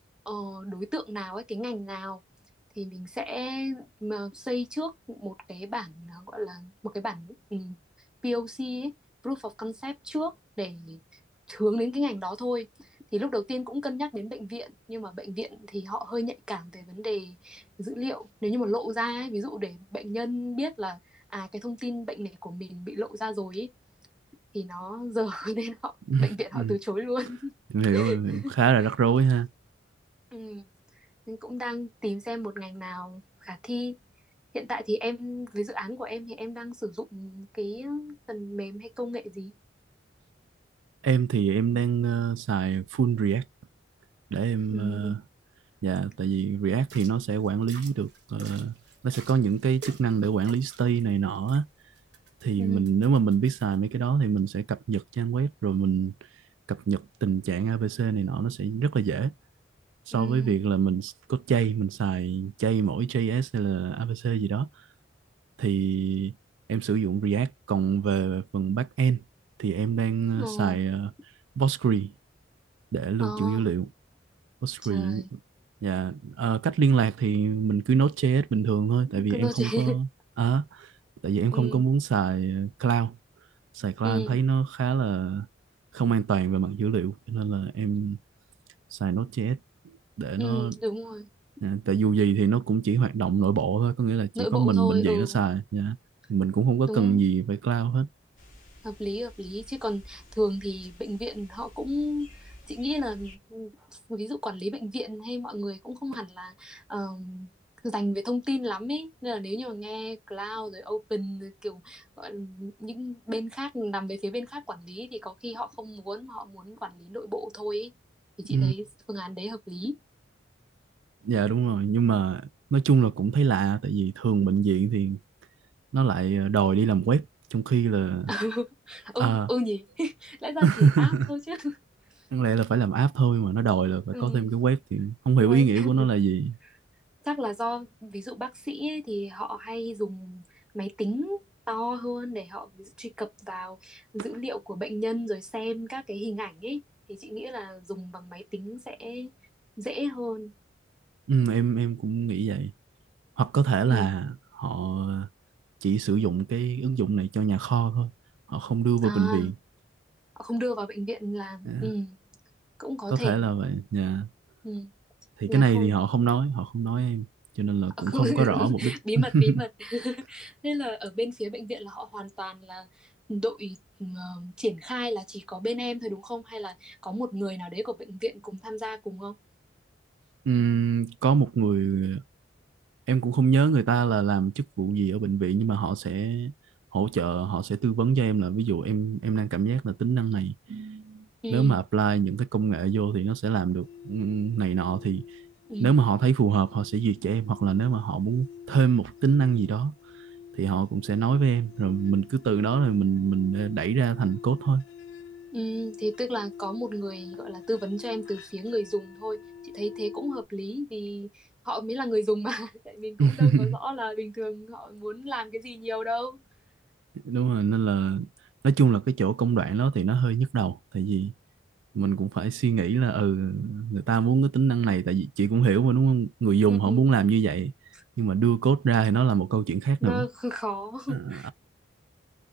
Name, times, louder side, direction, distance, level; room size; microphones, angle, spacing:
voice 1, 0.3-2.2 2.8-7.8 8.2-8.9 9.2-11.0 11.5-23.7 24.5-27.5 27.9-28.5 30.3-30.7 31.3-34.0 34.5-39.5 44.7-45.2 52.6-52.9 60.1-60.6 70.3-70.8 73.2-73.7 74.8-75.3 79.1-80.0 81.5-81.8 84.0-84.4 90.4-91.3 94.3-95.4 96.9-97.2 98.8-103.7 104.1-107.5 107.8-117.9 118.4-120.0 128.3-131.8 134.1-134.5 135.4-136.1 137.2-140.4 140.7-146.8 147.1-149.3 149.8-150.5 153.9-154.1 159.0-159.5 160.4-162.2 162.8-163.5 164.6-164.9 165.5-165.9 168.0-179.3 191.4-191.8 195.7-195.9 205.5-216.4 226.7-227.0 230.0-231.5, equal, 5° right, 0.4 m, -33 dB
voice 2, 27.7-29.5 41.0-43.4 44.3-45.2 45.8-48.8 49.0-51.6 52.4-56.1 56.7-59.3 60.1-64.7 65.6-66.3 66.7-69.2 69.6-71.1 71.6-72.1 72.9-73.9 74.6-75.2 75.8-80.1 80.4-80.9 81.2-83.2 83.8-85.5 85.9-88.2 88.9-89.6 90.2-90.7 91.6-96.0 96.3-98.1 118.5-118.7 121.2-122.4 122.7-125.2 125.9-127.3 127.5-128.3 129.2-129.5 130.6-131.3 132.3-136.6 151.3-152.7 153.4-154.3 154.6-155.3 155.8-158.1 158.5-159.5 161.7-161.9 163.1-164.3 165.4-167.3 167.6-169.6 180.5-182.2 183.1-186.5 186.9-191.3 191.5-195.2 195.8-199.9 200.5-204.8 213.2-213.8 217.2-218.3 218.6-221.3 221.9-227.7 228.2-230.3 231.1-231.5, right 7 dB, 90° right, 0.3 m, -24 dB
sound 1, 46.8-53.8, right 4 dB, 65° right, 0.8 m, -49 dB
sound 2, 98.4-103.4, equal, 45° left, 1.1 m, -50 dB
sound 3, 193.8-210.4, left 7 dB, 85° left, 0.5 m, -46 dB
3.6 x 2.4 x 2.3 m
head